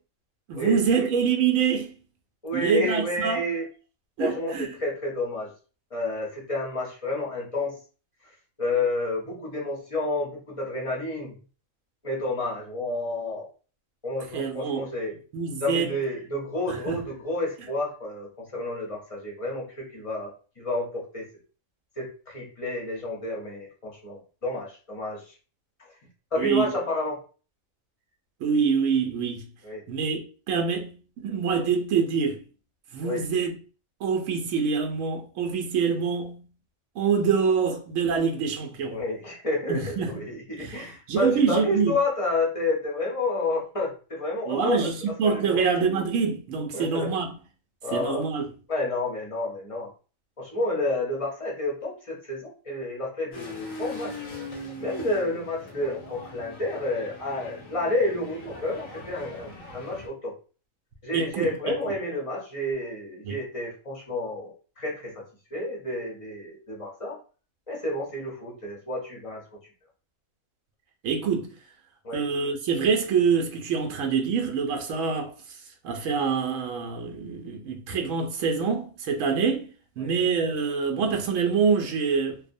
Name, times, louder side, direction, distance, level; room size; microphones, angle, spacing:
voice 1, 0.5-1.9 2.5-3.4 4.2-4.7 14.3-14.9 15.3-15.9 16.9-17.0 26.4-26.7 28.4-29.5 29.9-30.2 30.5-32.4 32.9-33.6 34.0-36.5 37.0-39.0 39.7-40.2 40.6-41.9 44.5-47.3 47.9-48.5 61.1-61.8 63.3-63.4 71.0-71.5 72.1-75.3 75.8-79.7 80.0-82.4, right 6 dB, 75° right, 1.0 m, -25 dB
voice 2, 2.4-3.7 4.2-5.5 5.9-7.8 8.2-11.4 12.0-13.5 14.0-15.2 15.6-21.3 22.0-25.4 25.8-25.9 26.3-27.2 29.6-29.8 33.0-33.2 38.9-44.9 45.3-45.6 46.7-47.1 47.8-48.2 48.7-49.9 50.4-54.2 54.8-60.3 61.0-65.2 65.5-67.2 67.7-69.6 72.0-72.2 80.0-80.1, left 2 dB, 30° left, 0.7 m, -30 dB
sound 1, 53.3-60.1, left 2 dB, 75° left, 1.2 m, -41 dB
2.8 x 2.0 x 2.5 m
omnidirectional pair, 1.4 m